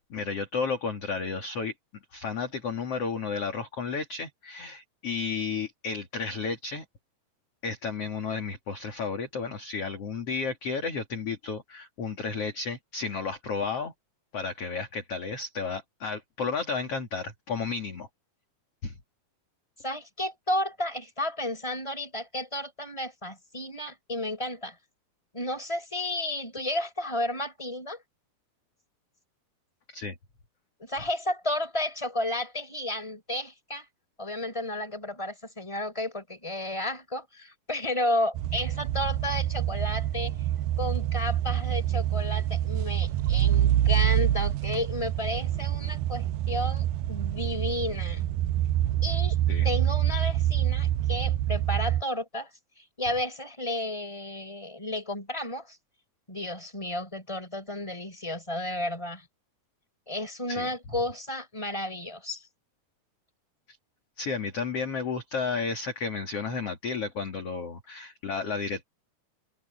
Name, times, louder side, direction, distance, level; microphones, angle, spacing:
voice 1, 0.1-1.7 2.1-6.8 7.6-13.9 14.3-18.1 18.8-18.9 29.9-30.2 49.5-49.7 60.5-60.7 64.2-68.9, left 4 dB, 45° left, 3.0 m, -32 dB
voice 2, 19.8-24.7 25.3-28.0 30.8-33.9 34.2-40.3 40.8-48.2 49.0-49.4 49.6-52.5 52.8-55.8 56.3-59.2 60.1-62.4, left 1 dB, 5° left, 5.8 m, -32 dB
sound 1, 38.3-52.0, right 12 dB, 75° right, 2.1 m, -26 dB
omnidirectional pair, 4.4 m